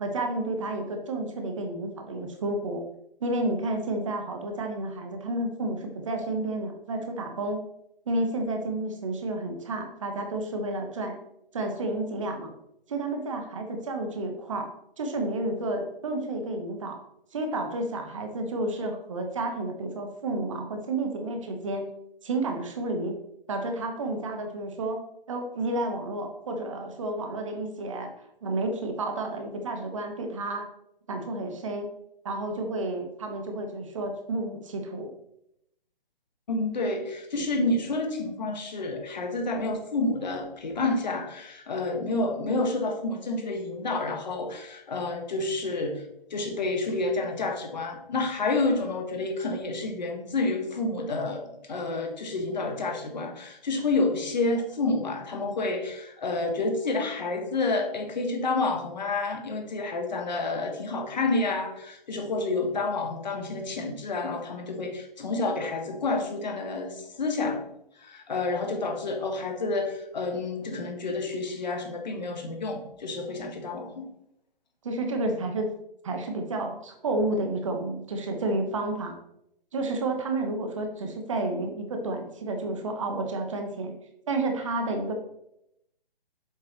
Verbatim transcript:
和家庭对他一个正确的一个引导的一个疏忽。因为你看现在好多家庭的孩子，他们父母是不在身边的，外出打工。因为现在经济形势又很差，大家都是为了赚赚碎银几两嘛，所以他们在孩子教育这一块儿就是没有一个正确的一个引导，所以导致小孩子就是和家庭的，比如说父母啊或兄弟姐妹之间情感的疏离，导致他更加的就是说哦依赖网络，或者说网络的一些呃媒体报道的一个价值观对他感触很深，然后就会他们就会就是说误入歧途。嗯，对，就是你说的情况是，孩子在没有父母的陪伴下，呃，没有没有受到父母正确的引导，然后，呃，就是就是被树立了这样的价值观。那还有一种呢，我觉得可能也是源自于父母的，呃，就是引导的价值观，就是会有些父母吧，他们会，呃，觉得自己的孩子，哎，可以去当网红啊，因为自己的孩子长得挺好看的呀，就是或者有当网红、当明星的潜质啊，然后他们就会从小给孩子灌输这样的思想，呃，然后就导致哦，孩子嗯，就可能觉得学习啊什么的并没有什么用，就是会想去当网红。就是这个才是才是比较错误的一种就是教育方法。就是说，他们如果说只是在于一个短期的，就是说啊，我只要赚钱，但是他的一个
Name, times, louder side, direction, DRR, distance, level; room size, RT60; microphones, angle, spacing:
voice 1, 0.0-2.8 3.2-7.6 8.1-11.2 11.5-12.5 12.9-14.7 15.0-17.0 17.3-21.9 22.2-23.2 23.5-25.0 25.3-28.1 28.4-30.7 31.1-31.9 32.2-35.1 74.8-75.7 76.0-79.2 79.7-84.0 84.3-85.1, right 2 dB, 35° right, 4 dB, 1.0 m, -31 dB
voice 2, 36.5-46.0 46.3-67.6 68.0-74.1, left 3 dB, 45° left, 3 dB, 1.5 m, -29 dB
7.4 x 7.2 x 3.0 m, 0.79 s
figure-of-eight pair, 140°, 29 cm